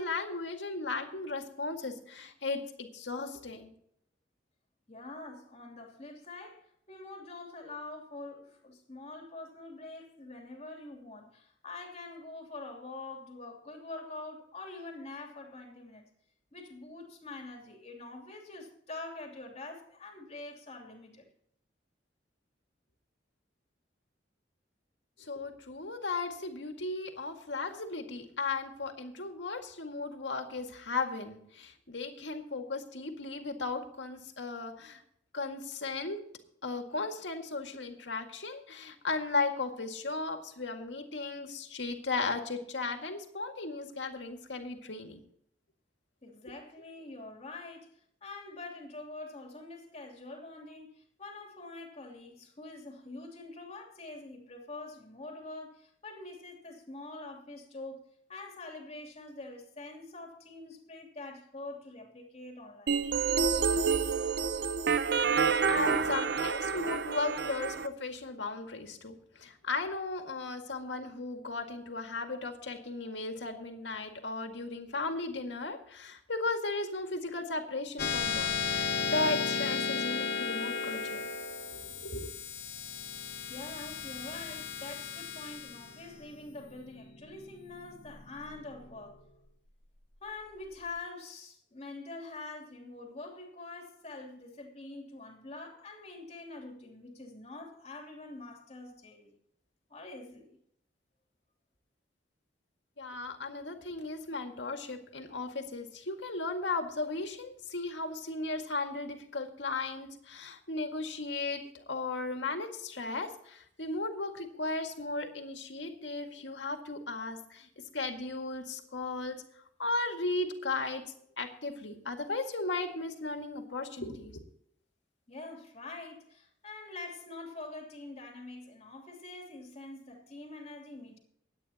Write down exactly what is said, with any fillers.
Language and lacking responses. It's exhausting. Yes, on the flip side, remote jobs allow for, for small personal breaks whenever you want. I can go for a walk, do a quick workout, or even nap for twenty minutes, which boosts my energy. In office, you're stuck at your desk and breaks are limited. So true, that's the beauty of flexibility. And for introverts, remote work is heaven. They can focus deeply without cons- uh, consent, uh, constant social interaction. Unlike office jobs, where meetings, chit chat, and spontaneous gatherings can be draining. Exactly, you're right. And but introverts also miss casual bonding. One of my colleagues, who is a huge introvert, says he prefers remote work but misses the small office jokes and celebrations. There is sense of team spirit that hard to replicate online. And sometimes remote work blurs professional boundaries too. I know uh, someone who got into a habit of checking emails at midnight or during family dinner because there is no physical separation from work. That stress is unique to remote culture. Yes, you're right. That's good point. In office, leaving the building actually signals the end of work, and which helps mental health. Remote work requires self-discipline to unplug and maintain a routine, which is not everyone masters daily or easily. Yeah, another thing is mentorship in offices. You can learn by observation, see how seniors handle difficult clients, negotiate, or manage stress. Remote work requires more initiative. You have to ask, schedules, calls, or read guides actively. Otherwise, you might miss learning opportunities. Yes, right. And let's not forget team dynamics in offices. You sense the team energy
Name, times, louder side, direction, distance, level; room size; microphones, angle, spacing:
voice 1, 0.0-3.7 25.2-35.0 35.3-36.2 36.6-45.2 65.7-81.3 81.7-82.3 103.0-117.7 117.9-119.4 119.8-121.0 121.4-124.4, left 3 dB, 80° left, 2.0 m, -36 dB
voice 2, 4.9-16.0 16.5-21.3 46.2-47.9 48.2-63.0 83.5-89.2 90.2-99.3 99.9-100.6 125.3-131.2, left 2 dB, 35° left, 2.9 m, -45 dB
sound 1, 62.9-67.9, right 5 dB, 65° right, 0.7 m, -28 dB
sound 2, 78.0-88.8, left 6 dB, 60° left, 1.7 m, -35 dB
23.5 x 9.4 x 2.9 m
head